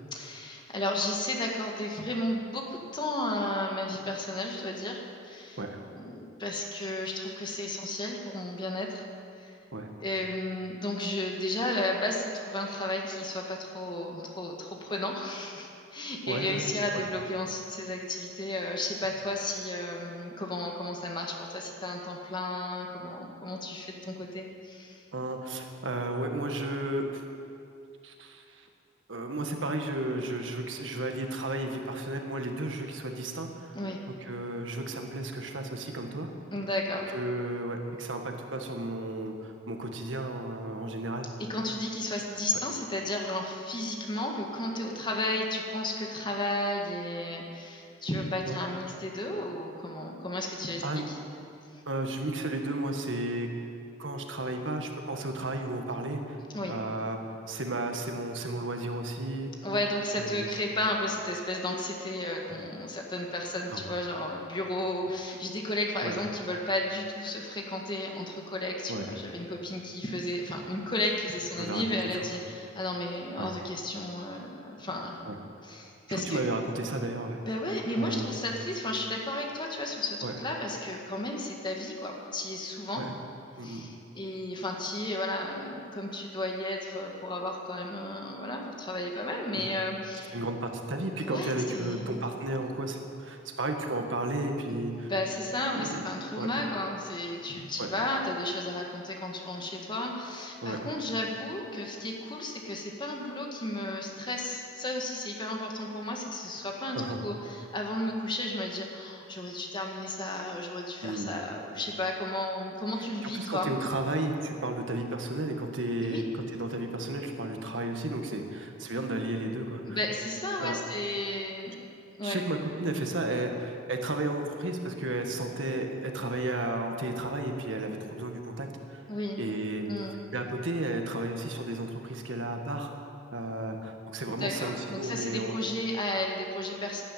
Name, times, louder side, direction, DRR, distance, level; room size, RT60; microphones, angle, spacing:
voice 1, 0.1-5.6 5.9-9.1 9.4-9.5 10.0-25.0 33.7-34.0 36.5-37.1 41.5-51.2 56.5-56.8 59.6-75.2 75.6-76.4 77.5-83.0 83.6-90.4 91.3-92.3 95.1-113.7 116.0-116.2 119.9-121.8 122.2-122.4 129.1-129.4 129.9-130.2 134.3-137.0, left 1 dB, 25° left, 1 dB, 2.0 m, -33 dB
voice 2, 16.3-16.6 16.9-17.0 25.1-27.2 28.0-28.4 29.1-33.7 34.2-36.3 37.1-41.3 48.4-48.6 50.8-51.1 51.9-53.5 54.0-56.4 56.7-57.2 57.5-59.5 60.2-60.4 63.7-63.8 66.0-66.2 68.9-69.0 71.6-72.2 73.4-73.5 75.2-75.3 76.1-77.4 78.0-78.3 80.2-80.3 82.9-83.2 83.6-83.8 89.5-89.7 90.3-95.1 95.7-96.0 96.4-96.5 97.8-97.9 100.6-100.8 106.9-107.2 111.0-111.3 113.2-116.2 116.5-120.0 120.6-120.8 122.2-129.0 129.4-129.9 130.3-132.9 133.3-135.6, right 2 dB, 85° right, 4 dB, 1.7 m, -33 dB
12.5 x 12.0 x 9.3 m, 2.6 s
head